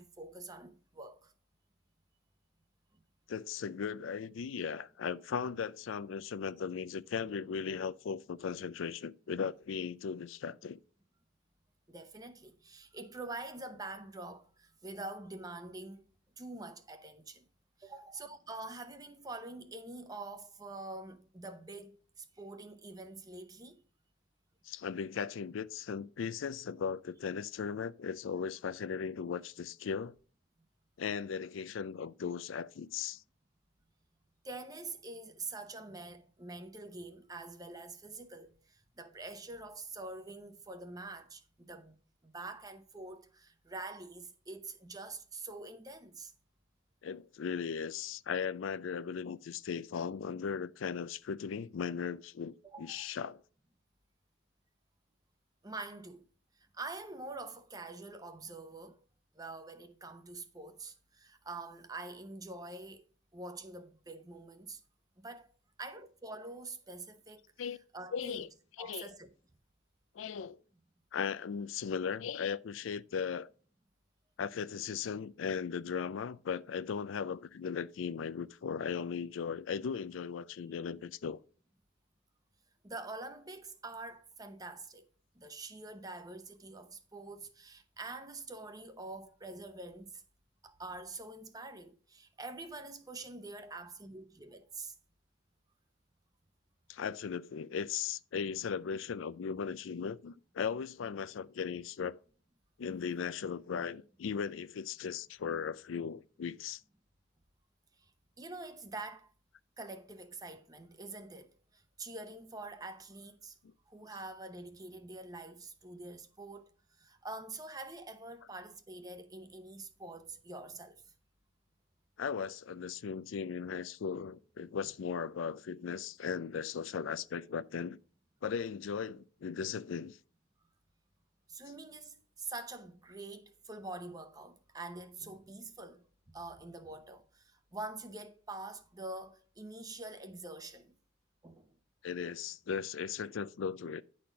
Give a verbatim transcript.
focus on work. That's a good idea. I've found that some instrumental music can be really helpful for concentration without being too distracting. Definitely. It provides a backdrop without demanding too much attention. So, uh, have you been following any of um, the big sporting events lately? I've been catching bits and pieces about the tennis tournament. It's always fascinating to watch the skill and dedication of those athletes. Tennis is such a me- mental game as well as physical. The pressure of serving for the match, the back and forth rallies, it's just so intense. It really is. I admire their ability to stay calm under the kind of scrutiny. My nerves would be shot. Mine too. I am more of a casual observer well, when it comes to sports. Um, I enjoy watching the big moments, but I don't follow specific uh, teams obsessively. I am similar. I appreciate the athleticism and the drama, but I don't have a particular team I root for. I only enjoy, I do enjoy watching the Olympics though. The Olympics are fantastic. The sheer diversity of sports and the story of perseverance are so inspiring. Everyone is pushing their absolute limits. Absolutely. It's a celebration of human achievement. I always find myself getting swept in the national pride, even if it's just for a few weeks. You know, it's that collective excitement, isn't it? Cheering for athletes who have uh, dedicated their lives to their sport. Um, so, have you ever participated in any sports yourself? I was on the swim team in high school. It was more about fitness and the social aspect back then, but I enjoyed the discipline. Swimming is such a great full body workout and it's so peaceful uh, in the water once you get past the initial exertion. It is. There's a certain flow to it.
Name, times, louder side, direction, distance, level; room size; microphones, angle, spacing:
voice 1, 0.0-1.3 11.9-16.0 16.4-17.4 17.8-23.8 34.4-42.0 42.2-46.3 52.6-53.1 55.6-56.3 56.7-59.0 59.3-63.1 63.3-64.8 65.2-65.5 65.8-68.5 68.8-69.3 82.8-85.1 85.3-90.2 90.6-94.9 108.0-108.1 108.4-109.3 109.8-113.6 113.9-116.7 117.0-121.1 124.8-124.9 131.5-136.0 136.3-140.9 141.4-141.7, right 2 dB, 20° right, 0.8 m, -46 dB
voice 2, 3.3-10.8 24.6-30.1 31.0-33.2 47.0-53.4 67.6-67.8 68.1-68.5 68.8-69.1 70.1-70.6 71.1-73.5 74.4-81.4 96.9-102.2 102.8-106.8 113.6-113.7 122.2-128.0 128.4-130.2 142.0-144.0, left 6 dB, 85° left, 0.4 m, -37 dB
10.5 x 4.3 x 5.1 m
head